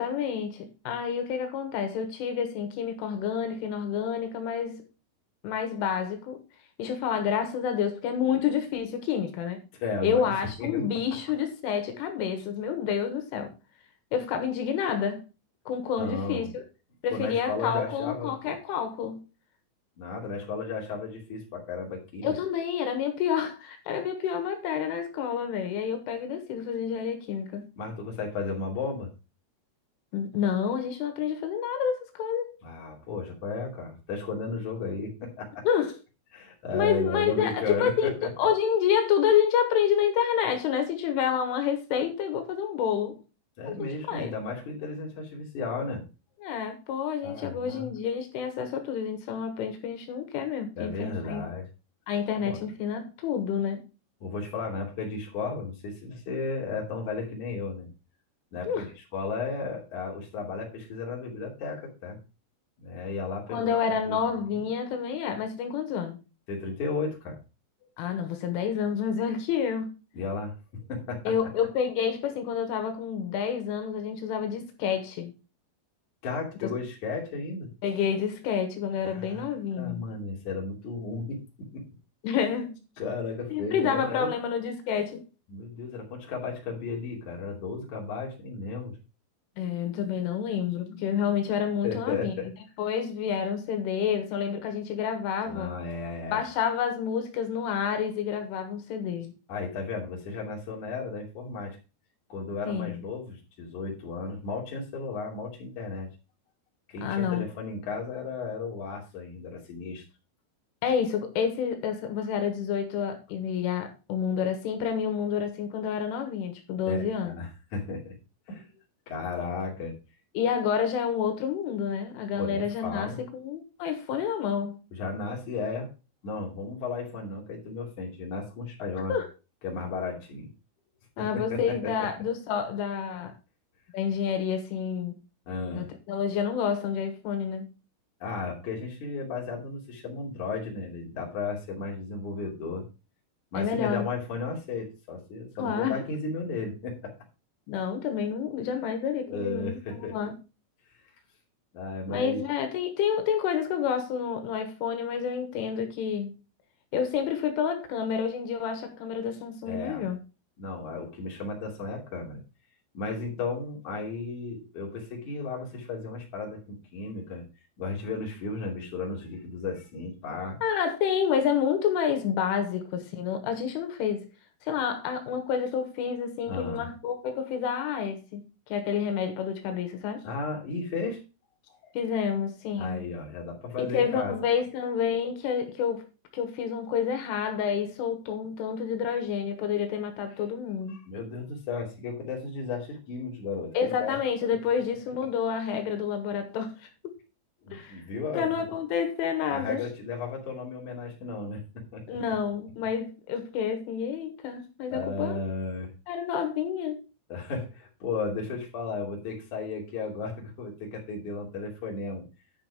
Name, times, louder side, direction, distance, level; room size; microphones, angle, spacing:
voice 1, 0.0-4.8 5.4-6.4 6.8-9.6 10.0-13.5 14.1-15.2 15.7-16.6 17.0-19.2 22.2-27.7 30.1-32.6 35.7-36.0 36.7-43.2 43.7-44.3 46.4-51.4 52.1-53.8 58.7-58.9 63.5-66.2 68.0-69.9 71.3-75.3 76.6-76.7 77.8-80.0 82.2-82.8 83.5-85.3 89.6-92.3 92.8-95.8 96.3-99.3 102.7-103.0 107.0-107.5 110.8-117.3 120.4-124.8 129.1-129.3 131.2-133.3 133.9-135.1 135.7-137.7 143.6-144.1 145.6-146.1 147.7-150.4 152.1-156.3 156.9-160.2 170.6-174.3 174.7-180.2 182.0-183.0 183.8-186.0 186.3-191.0 193.8-196.7 197.7-198.0 198.3-199.9 202.1-205.4 206.1-207.0, left 8 dB, 85° left, 3.9 m, -29 dB
voice 2, 9.8-10.9 16.0-16.5 17.1-18.6 20.0-22.3 27.8-29.1 32.6-35.7 36.3-38.3 43.6-46.0 47.2-47.9 50.8-51.7 52.3-52.7 54.2-57.9 58.5-58.9 59.1-62.2 62.8-63.8 64.0-64.2 64.5-64.6 66.5-67.4 70.1-70.6 70.9-71.3 76.2-77.7 79.0-79.4 79.7-81.4 81.7-81.8 83.0-84.3 85.5-88.9 91.8-92.5 95.4-96.4 99.5-101.8 102.3-106.1 106.9-110.0 116.8-118.2 118.5-118.8 119.1-120.0 122.3-123.2 124.9-125.9 126.2-129.2 129.6-130.5 131.2-132.1 135.5-135.9 138.2-142.8 143.5-147.1 149.3-150.2 151.7-152.4 159.6-160.1 160.6-162.4 162.9-167.4 167.8-170.6 176.5-176.9 180.2-181.2 181.8-181.9 182.8-184.3 190.9-194.2 197.6-198.5 199.5-202.2 204.9-205.9 207.3-212.2, left 4 dB, 45° left, 3.5 m, -34 dB
10.0 x 5.8 x 4.8 m
omnidirectional pair, 5.6 m